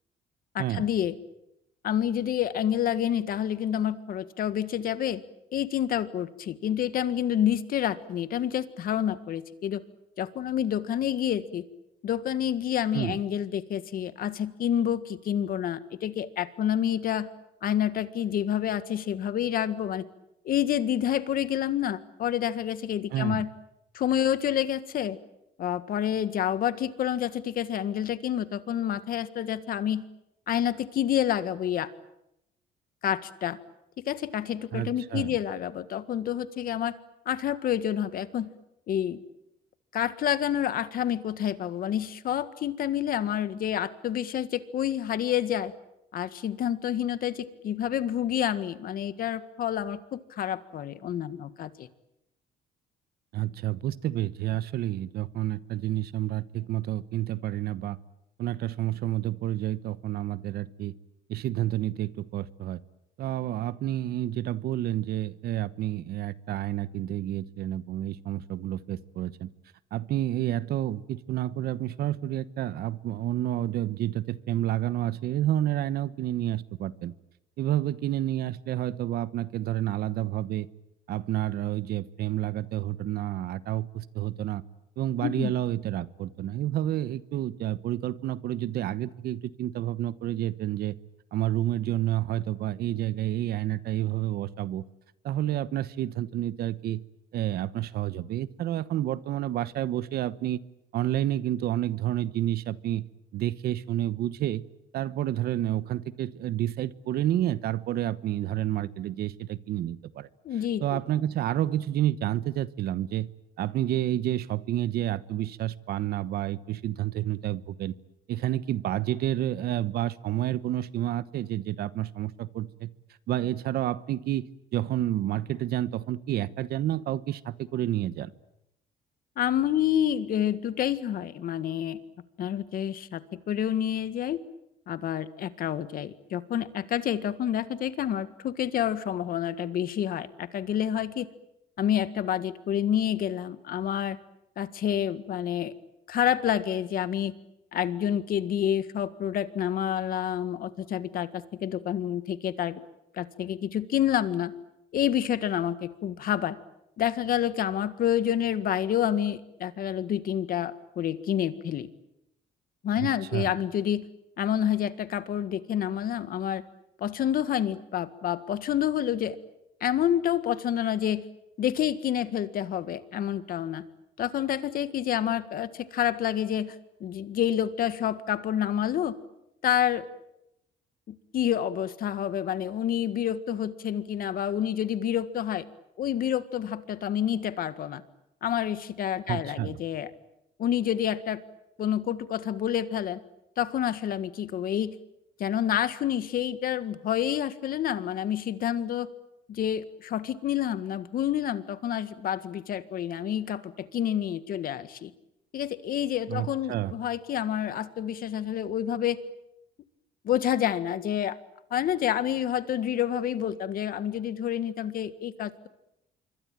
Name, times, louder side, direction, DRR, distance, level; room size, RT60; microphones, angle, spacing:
voice 1, 0.5-1.1 1.8-5.2 5.5-9.8 10.2-11.6 12.0-17.3 17.6-20.0 20.4-23.5 23.9-25.2 25.6-30.0 30.5-31.9 33.0-33.6 34.1-36.9 37.2-38.5 38.9-39.2 39.9-45.7 46.1-51.9 85.2-85.5 110.4-111.0 129.4-132.0 132.4-133.2 133.5-134.4 134.9-141.3 141.8-144.2 144.6-145.7 146.1-147.3 147.7-152.8 153.2-154.5 154.9-156.6 157.0-161.9 162.8-164.0 164.4-166.6 167.0-169.3 169.8-171.2 171.6-173.8 174.2-176.7 177.0-179.2 179.6-180.0 181.1-185.6 186.0-188.0 188.4-190.1 190.6-191.4 191.8-193.2 193.6-194.9 195.4-199.1 199.5-205.1 205.5-209.2 210.2-211.4 211.7-215.7, left 10 dB, 60° left, 13 dB, 1.8 m, -28 dB
voice 2, 23.1-23.4 34.7-35.4 53.3-58.0 58.4-60.9 61.3-62.8 63.2-69.5 69.9-77.1 77.6-80.7 81.1-84.6 85.0-91.0 91.3-94.8 95.2-97.0 97.3-100.6 100.9-103.0 103.3-104.6 104.9-110.3 110.8-113.3 113.6-117.9 118.3-122.9 123.3-128.3 163.0-163.5 189.3-189.8 206.3-206.9, right 13 dB, 65° right, 17 dB, 1.1 m, -29 dB
26.5 x 24.0 x 9.1 m, 0.85 s
cardioid pair, 110°, 17 cm